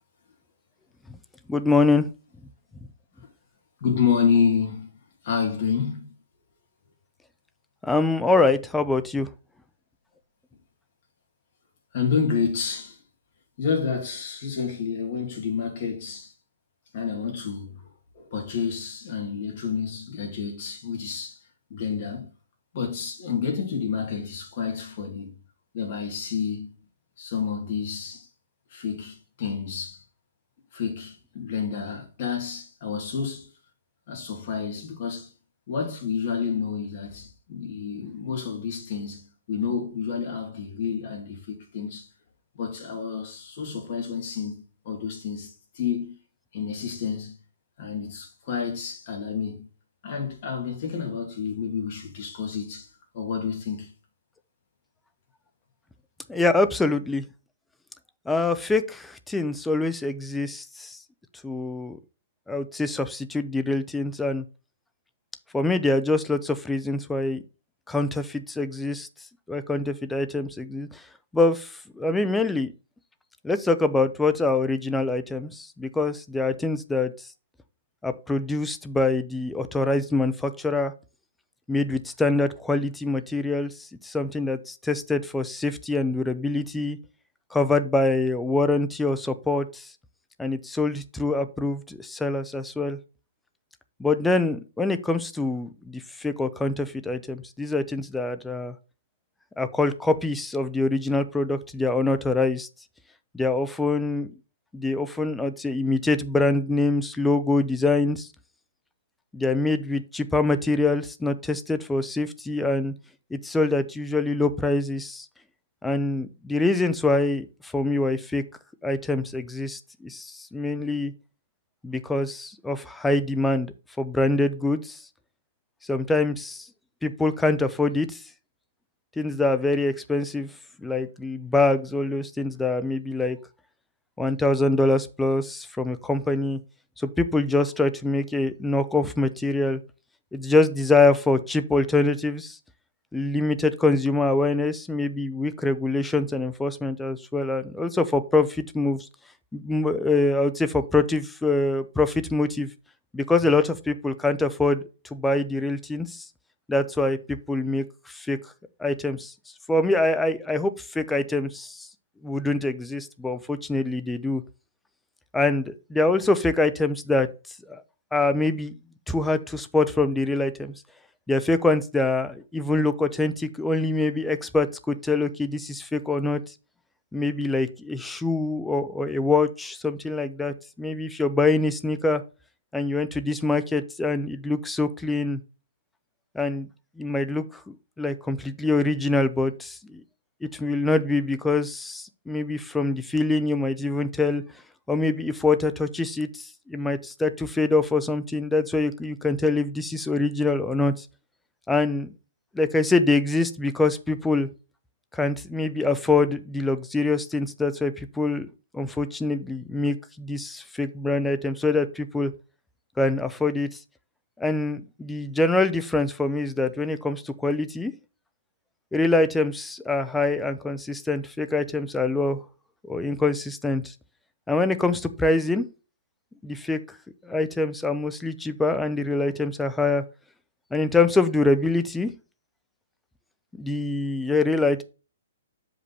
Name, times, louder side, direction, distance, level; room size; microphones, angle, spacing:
voice 1, 1.5-2.1 7.8-9.3 56.3-57.2 58.3-61.0 61.4-62.0 62.5-64.4 65.5-67.4 67.9-69.1 69.5-70.9 71.3-72.7 73.4-77.1 78.0-80.9 81.7-87.0 87.5-89.9 90.4-93.0 94.0-98.7 99.6-102.7 103.3-104.3 104.7-108.3 109.3-112.9 113.3-115.3 115.8-118.4 118.8-121.1 121.8-125.0 125.9-126.7 127.0-128.2 129.2-130.5 130.8-133.4 134.2-136.6 137.0-139.8 140.3-142.6 143.1-149.1 149.5-152.7 153.1-154.8 155.1-156.3 156.7-158.4 158.8-159.3 159.7-161.9 162.2-164.4 165.3-167.3 167.7-167.8 168.1-168.8 169.1-170.7 171.3-176.4 177.1-182.2 182.7-185.4 186.3-186.7 187.0-190.0 190.4-194.4 194.9-201.1 201.7-202.1 202.5-204.5 205.1-208.5 208.7-212.3 213.0-213.7 214.4-217.9 218.9-222.4 222.9-223.9 224.5-225.7 226.4-226.8 227.2-230.0 230.7-232.1 233.5-234.8, left 2 dB, 5° left, 0.4 m, -24 dB
voice 2, 3.8-4.9 5.2-6.1 11.9-13.0 13.6-16.3 16.9-17.9 18.1-21.4 21.7-22.3 22.7-25.3 25.7-26.7 27.2-28.3 28.7-30.0 30.7-33.5 34.1-35.3 35.7-42.1 42.5-46.2 46.5-47.4 47.8-49.7 50.0-52.9 53.1-53.9, left 6 dB, 35° left, 2.6 m, -29 dB
6.7 x 5.2 x 4.1 m
hypercardioid pair, 175°, 0 cm